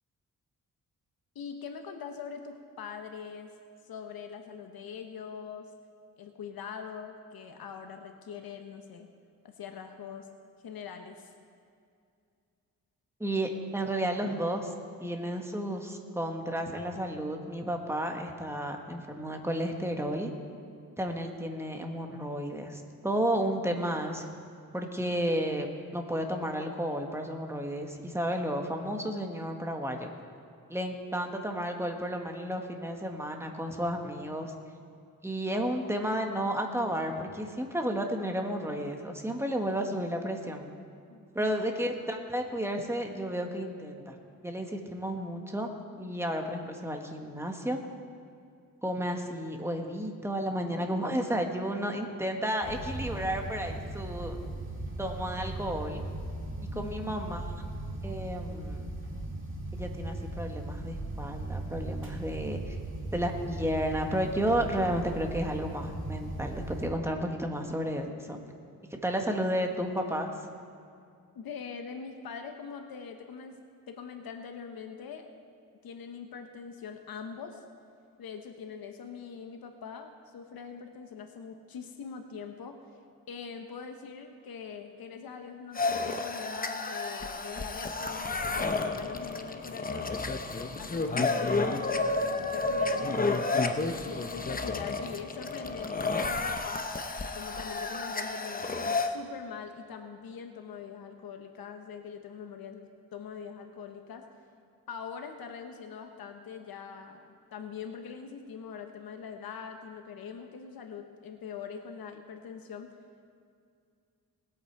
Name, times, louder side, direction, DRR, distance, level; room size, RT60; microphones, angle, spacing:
voice 1, 1.3-3.5 3.8-5.7 6.2-9.1 9.4-10.3 10.6-11.3 41.1-41.5 50.8-50.9 54.0-54.1 56.7-57.2 68.1-68.5 71.3-73.6 73.9-75.3 75.8-77.6 78.2-82.8 83.3-90.1 90.8-93.5 93.9-96.9 97.3-104.2 104.9-112.9, left 6 dB, 80° left, 5 dB, 1.1 m, -43 dB
voice 2, 13.2-14.7 15.0-20.3 21.0-24.2 24.7-25.7 25.9-30.1 30.7-34.5 35.2-40.7 41.3-44.1 44.4-45.7 46.0-47.8 48.8-54.4 55.0-56.0 56.7-57.4 58.0-58.9 59.7-62.8 63.1-68.4 68.9-70.3, equal, 5° right, 3 dB, 1.4 m, -32 dB
sound 1, 52.6-66.9, right 2 dB, 35° right, 2.1 m, -38 dB
sound 2, 85.7-99.1, left 3 dB, 25° left, 0.8 m, -31 dB
20.0 x 8.5 x 4.6 m, 2.4 s
cardioid pair, 95°, 35 cm